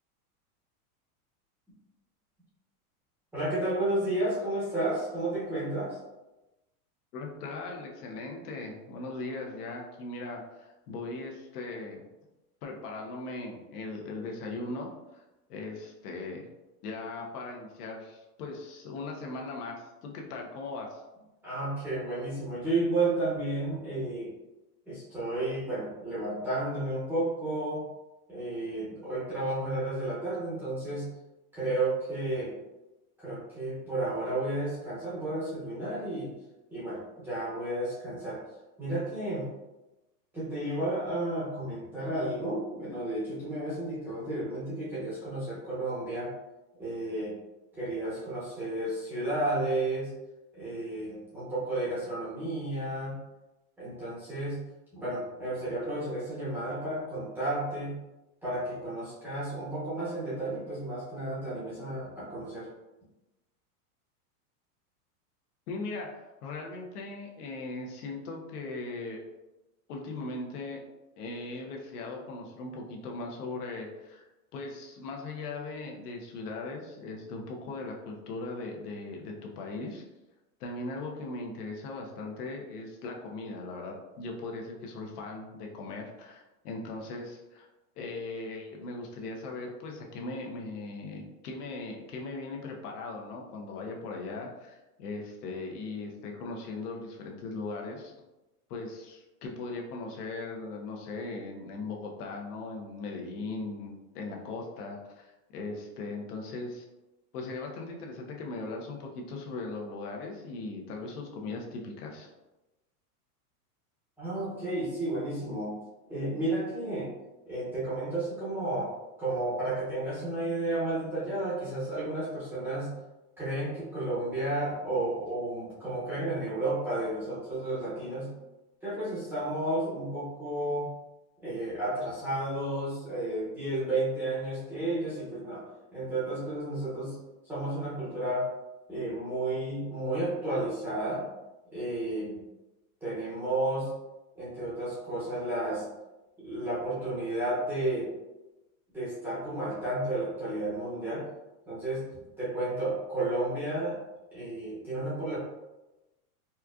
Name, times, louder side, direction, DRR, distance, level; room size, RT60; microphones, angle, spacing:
voice 1, 3.3-6.0 21.4-24.3 24.9-27.8 28.3-31.1 31.5-32.5 33.2-36.3 36.7-38.4 38.8-39.5 40.3-46.3 46.8-47.4 47.7-50.1 50.5-53.2 53.8-54.6 54.9-58.0 58.4-62.7 114.2-115.8 116.1-117.1 117.5-118.9 119.2-122.9 123.4-128.3 128.8-130.9 131.4-135.6 135.9-137.2 137.4-138.5 138.9-141.3 141.7-142.4 143.0-143.9 144.3-145.8 146.4-148.1 148.9-151.2 151.7-152.1 152.4-154.0 154.3-155.4, right 2 dB, 5° right, -11 dB, 0.6 m, -32 dB
voice 2, 7.1-12.0 12.6-15.2 15.5-16.5 16.8-21.0 65.7-69.2 69.9-70.8 71.2-74.3 74.5-80.0 80.6-87.7 88.0-98.1 98.7-106.9 107.3-112.3, left 3 dB, 80° left, 0 dB, 0.9 m, -39 dB
4.3 x 2.4 x 2.3 m, 1.0 s
supercardioid pair, 165°, 45 cm